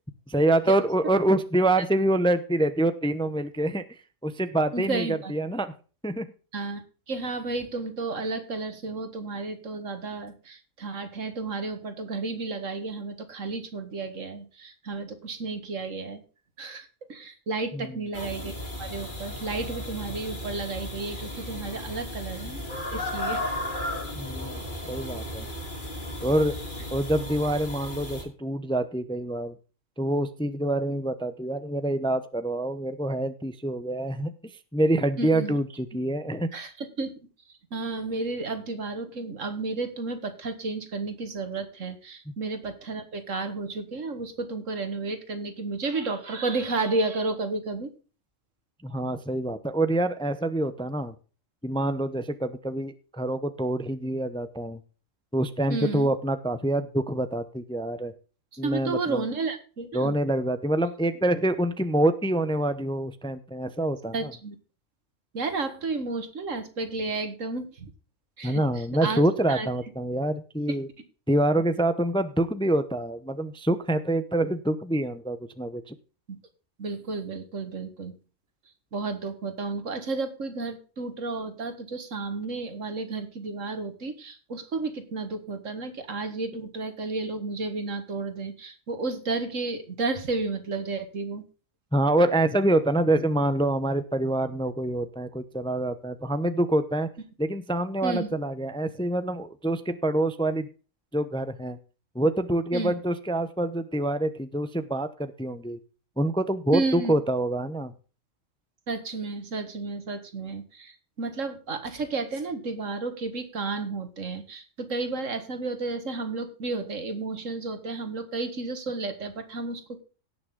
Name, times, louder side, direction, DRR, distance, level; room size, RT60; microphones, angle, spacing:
voice 1, 0.3-3.8 4.2-5.7 6.0-6.3 17.7-18.0 24.2-24.6 24.8-25.5 26.2-26.5 26.9-29.5 30.0-36.5 42.3-42.4 48.8-51.1 51.6-54.8 55.3-58.1 58.6-59.3 59.9-64.4 68.4-70.9 71.3-75.9 91.9-97.1 97.4-100.7 101.1-101.8 102.1-105.8 106.2-107.9, right 1 dB, 5° left, 11 dB, 0.6 m, -26 dB
voice 2, 4.7-5.3 6.5-6.8 7.1-16.2 16.6-22.6 22.9-23.4 35.2-35.6 36.5-37.1 37.7-47.9 55.7-56.1 58.6-60.1 64.1-64.6 65.3-67.9 68.4-68.6 69.0-69.7 76.3-76.4 76.8-78.1 78.9-91.4 98.0-98.3 102.7-102.9 106.7-107.1 108.9-120.0, right 3 dB, 80° right, 8 dB, 2.1 m, -32 dB
sound 1, 18.1-28.2, left 1 dB, 40° left, 3.3 m, -35 dB
18.0 x 6.3 x 3.7 m, 0.35 s
omnidirectional pair, 1.3 m